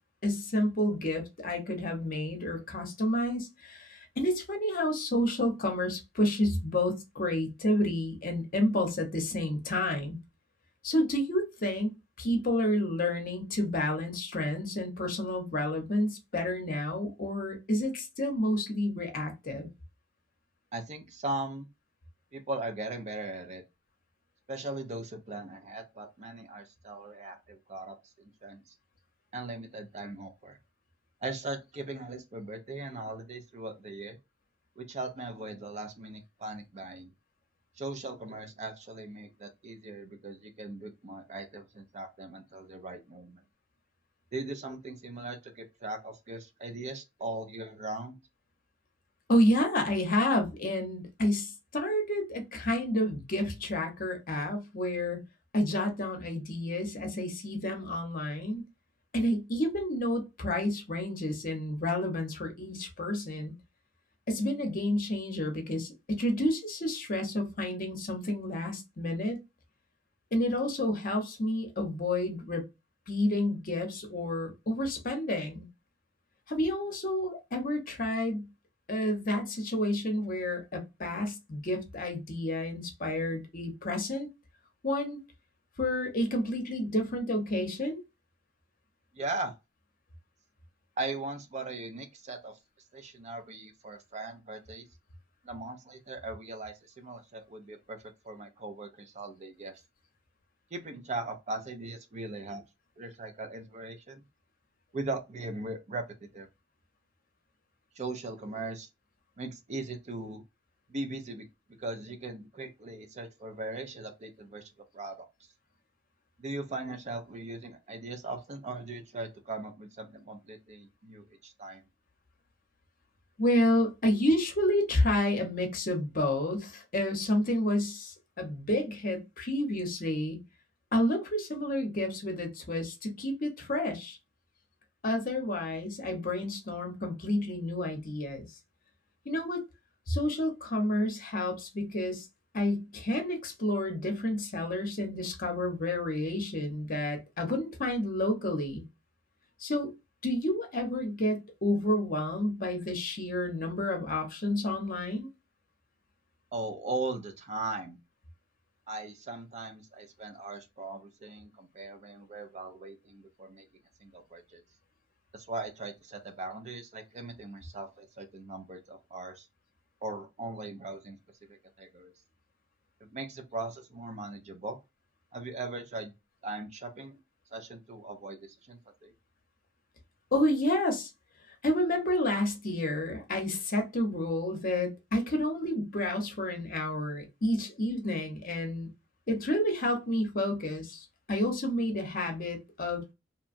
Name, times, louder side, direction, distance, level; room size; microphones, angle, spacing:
voice 1, 0.2-10.2 10.8-11.9 12.2-19.7 49.3-55.2 55.5-58.6 59.1-63.5 64.3-69.4 70.3-72.6 73.1-75.7 76.5-78.5 78.9-84.3 84.8-85.2 85.8-88.0 123.4-130.4 130.9-134.2 135.0-138.5 139.3-139.6 140.1-142.3 142.5-148.8 149.6-149.9 150.2-155.3 180.3-181.1 181.6-188.9 189.3-193.0, left 1 dB, 50° left, 0.8 m, -30 dB
voice 2, 20.7-21.7 22.3-23.6 24.5-28.0 28.4-28.7 29.3-30.6 31.2-34.2 34.8-37.1 37.8-43.4 44.3-48.2 89.1-89.5 91.0-92.6 92.9-94.9 95.4-99.8 100.7-102.6 103.0-104.2 104.9-106.5 108.0-108.9 109.4-110.4 110.9-111.5 111.8-115.3 116.4-121.8 156.5-158.0 158.9-163.6 164.0-164.6 165.3-169.5 170.0-171.2 171.5-172.1 173.1-174.8 175.3-176.1 176.4-177.2 177.5-179.1, right 2 dB, 35° right, 0.5 m, -39 dB
2.8 x 2.2 x 2.5 m
head